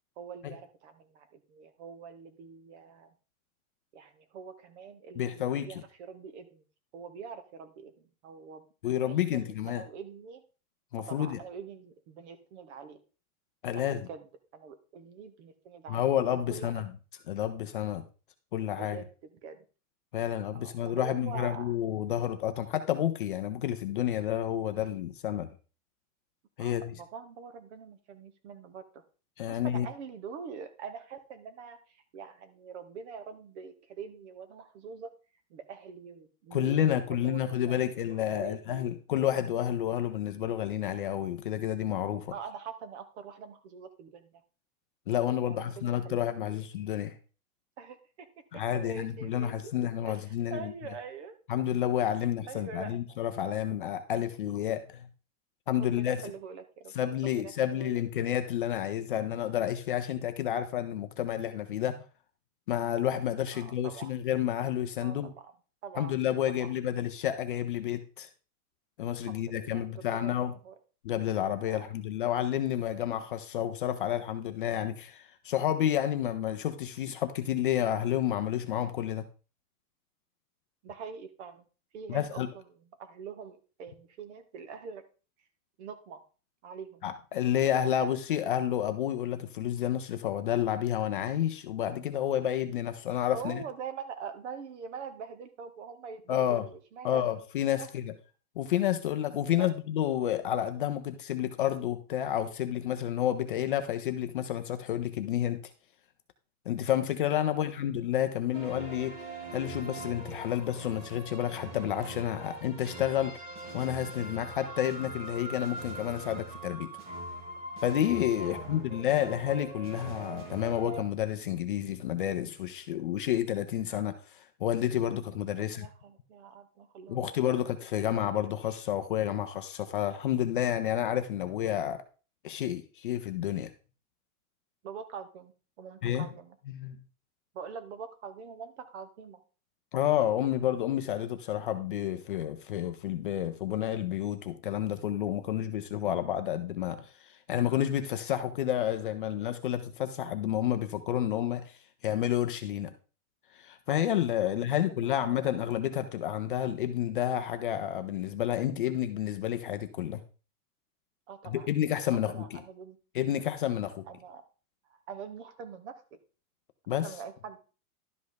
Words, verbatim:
هو اللي بيعرف يتعامل مع ابني، هو اللي بي يعني هو كمان اللي بيحتويكي. بيعرف يربي ابني، هو بيعرف يربي ابني، هو ويربيك انت بيحتاج انا كمان. وابني. المفروض طبعا انا يعني. وابني بنستند عليه، لا لازم. بجد انا وابني بنستند ما عليه هو في الاب كل حاجه، سند. الاب سند كل حاجه. بجد بجد. فعلا الاب اه سند، الواحد من فهو غير ابوه ظهره اتقطم. حتى ابوكي يعني ابوك اللي في الدنيا ده هو ده السند. هي اه دي. بابا بابا ربنا ما يحرمنيش منه برضه. بص انا يعني اهلي دول انا حاسه ان انا يعني ربنا يا رب كرمني وانا محظوظه باهلي كلنا وبابني كلنا خدي بالك كمان ال- واخواتي. الاهل، كل واحد واهله واهله بالنسبه له غاليين عليه قوي، وكده كده دي معروفه. اه انا حاسه اني اكتر واحده محظوظه في الدنيا، لا وانا برضه حاسس ان وربنا انا اكتر واحد يخليهم معزوز في لي. الدنيا. عادي يعني ماشي يا كلنا سيدي. حاسين ان احنا معزوزين يعني ايوه بالله. ايوه. الحمد لله ابويا علمني احسن ايوه تعليم، لا صرف عليا من الف للياء. الحمد ربنا لله. س- يخليه لك يا رب، ساب لي ربنا ساب لي يخليه لك. الامكانيات اللي انا عايزها ان انا اقدر اعيش فيها، عشان انت اكيد عارفه ان المجتمع اللي احنا فيه ده ما الواحد ما يقدرش اه يتجوز فيه من طبعا. غير ما اهله اه يساندوا. طبعا الحمد طبعا لله ابويا جايب لي طبعا. بدل الشقه جايب لي بيت في مصر الحمد الجديده كامل لله ربنا بتاعنا. يكرمه. وجاب لي العربيه اه الحمد لله، وعلمني ما جامعه خاصه وصرف عليا الحمد لله يعني. صحابي يعني ما, ما شفتش فيه صحاب كتير ليا اهلهم ما عملوش معاهم كل ده. ده حقيقي فعلا، في ناس بسأل. اصلا اهلهم يعني في ناس الاهل نقمة عليهم. اللي هي اهلها، بصي اهله ابوه يقول لك الفلوس دي انا اصرفها وادلع بيها وانا عايش، وبعد كده هو يبقى يبني نفسه. انا اعرف ناس. اه زي ما انا زي ما انا اتبهدلت وهم يتبهدلوا، اه اشمعنى اه انا؟ في ناس كده. وفي ناس تقول لك، وفي ناس بس برضه على قدها ممكن تسيب لك ارض وبتاع، او تسيب لك مثلا ان هو بيت عيله فيسيب لك مثلا سطح يقول لك ابنيه انت. انت فاهم الفكره؟ لا انا ابويا اه الحمد لله كملني وقال لي ايه، قال لي شوف بس بنت الحلال بس وما تشغلش بالك حتى بالعفش، انا انت اشتغل وانا هسند معاك، حتى ابنك اللي هيجي انا ممكن كمان اساعدك في تربيته. فدي اه الحمد لله الاهالي كلها تمام. ابويا كان مدرس انجليزي في مدارس وش وشيء ثلاثين سنه. والدتي برضو كانت مدرسه. ربنا يخليك يا ربنا يخليهم واختي لك يا برضو رب. كانت في جامعه برضو خاصه، واخويا جامعه خاصه. فالحمد لله يعني انا عارف ان ابويا شيء شيء في الدنيا. باباك عظيم ومامتك ايه. عظيمة. بقول لك باباك عظيم ومامتك عظيمة. اه امي برضو، امي ساعدته بصراحه ب... في في في الب... في بناء البيوت والكلام ده كله. وما كانوش بيصرفوا على بعض قد ما يعني، ما كانوش بيتفسحوا كده زي ما الناس كلها بتتفسح، قد ما هم بيفكروا ان هم يعملوا قرش لينا. فهي ال- الاهالي كلها عامه اغلبيتها بتبقى عندها الابن ده حاجه بالنسبه لها. انت ابنك بالنسبه لك حياتك كلها. اه طبعا. ابنك احسن اه من طبعا انا اخوكي. بن... ابنك احسن من اخوكي. انا انا ابني احسن من نفسي، احسن من بس اي حد.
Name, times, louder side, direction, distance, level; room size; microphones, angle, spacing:
voice 1, 0.2-3.1 3.9-6.6 6.9-8.6 9.1-10.4 11.0-13.0 13.7-16.1 16.5-16.7 18.7-19.6 20.5-21.8 26.6-29.0 29.4-35.1 35.5-38.9 42.3-44.4 45.4-46.6 47.8-49.7 50.0-51.4 52.5-53.0 55.8-56.9 57.2-57.9 63.5-64.1 65.0-65.5 65.8-66.1 66.6-66.7 69.2-70.4 70.6-70.7 71.7-71.9 80.8-81.6 81.9-85.0 85.8-86.2 86.6-87.0 93.3-97.3 97.8-97.9 99.5-99.7 107.5-107.7 118.3-119.2 125.6-127.3 128.0-128.3 134.8-136.6 137.5-139.4 154.4-155.4 161.3-161.7 162.1-163.0 164.1-164.4 164.9-166.0 167.0-167.6, right 6 dB, 50° right, 1.2 m, -44 dB
voice 2, 5.2-5.7 8.8-9.8 10.9-11.4 13.6-14.0 15.9-16.9 17.3-18.1 18.5-19.0 20.1-25.5 26.6-26.9 29.4-29.9 36.5-42.3 45.1-47.2 48.5-50.7 51.5-55.1 55.7-56.2 57.0-62.0 62.7-65.3 66.0-68.3 69.0-70.5 71.0-79.2 82.1-82.5 87.0-93.6 96.3-96.6 97.0-98.1 98.6-105.6 106.7-109.3 109.5-113.4 113.7-116.9 117.8-125.9 127.1-132.0 132.4-133.7 136.0-136.3 136.7-137.0 139.9-152.9 153.5-160.2 161.5-162.5 163.1-164.0 166.9-167.1, left 11 dB, 40° left, 0.4 m, -30 dB
sound 1, 108.5-121.0, right 2 dB, 15° right, 0.6 m, -42 dB
11.5 x 5.3 x 3.9 m
supercardioid pair, 175°, 44 cm